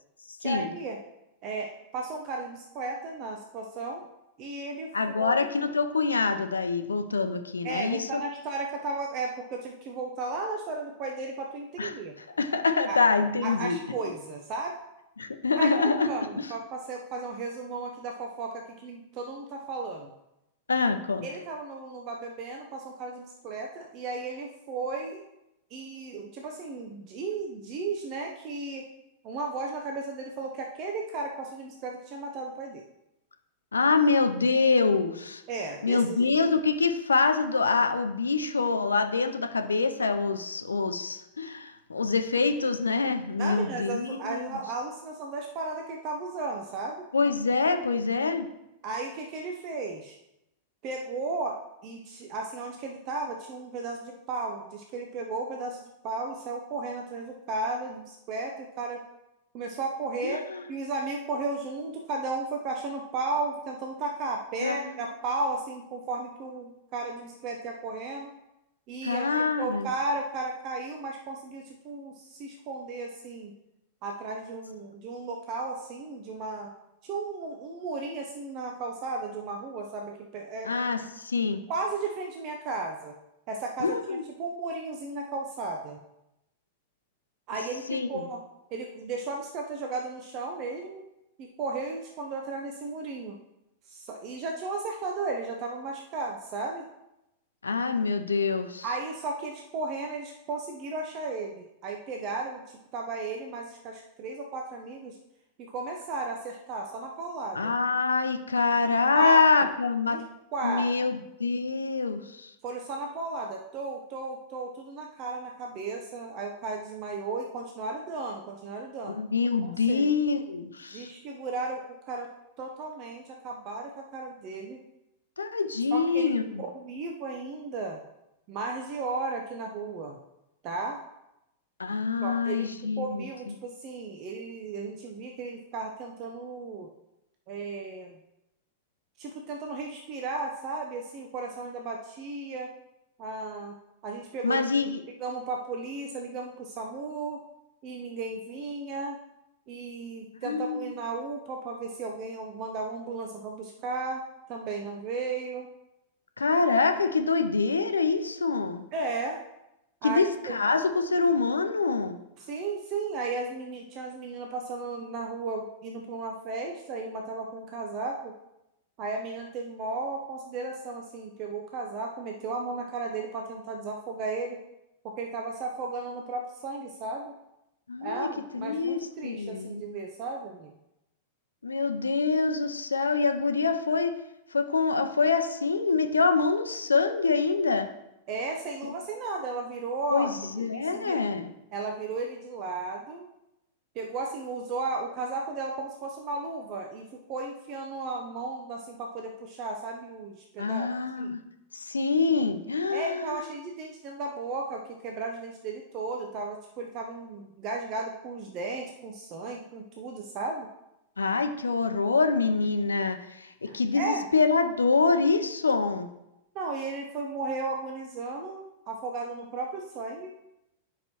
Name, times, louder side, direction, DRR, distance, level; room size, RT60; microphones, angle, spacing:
voice 1, 0.4-1.0 1.4-4.1 4.4-4.9 5.2-5.4 7.6-12.2 12.9-13.0 13.4-14.8 15.5-20.1 21.2-25.2 25.7-28.9 29.2-32.8 35.5-36.4 43.4-47.0 48.8-50.2 50.8-59.0 59.5-68.3 68.9-69.3 69.6-73.5 74.0-76.7 77.0-80.7 81.7-83.1 83.5-86.0 87.5-88.4 88.7-91.0 91.4-93.4 93.9-96.9 98.8-105.2 105.7-107.7 109.1-109.4 110.1-110.2 110.5-110.9 112.6-119.2 119.6-120.1 120.9-122.3 122.6-124.8 125.9-128.0 128.5-130.2 130.6-131.0 132.2-132.7 133.0-136.9 137.5-138.2 139.2-142.7 143.2-143.8 144.0-144.6 145.2-147.4 147.8-149.2 149.7-154.2 154.5-155.7 158.9-159.4 160.0-160.6 162.4-168.3 169.0-174.6 175.0-177.3 178.0-180.7 188.3-190.7 190.9-191.2 191.7-193.3 193.9-200.9 201.2-201.4 202.9-210.7 213.7-214.2 216.5-220.3, right 3 dB, 40° right, 1 dB, 0.8 m, -34 dB
voice 2, 4.9-8.2 11.8-13.8 15.2-16.1 20.7-21.3 33.7-35.4 35.8-44.4 47.1-48.5 60.2-60.6 64.6-65.0 69.0-69.9 80.6-81.6 83.8-84.2 87.9-88.2 97.6-98.8 107.5-110.2 110.6-112.5 119.1-121.1 125.4-126.6 131.8-133.2 144.4-145.0 150.4-151.0 156.4-158.8 160.0-162.2 177.9-179.8 181.6-184.2 184.5-187.9 188.8-188.9 190.1-191.5 200.6-201.4 201.7-203.4 211.2-216.1, left 4 dB, 75° left, 8 dB, 0.6 m, -25 dB
10.5 x 5.9 x 3.1 m, 0.89 s
figure-of-eight pair, 90°, 0 cm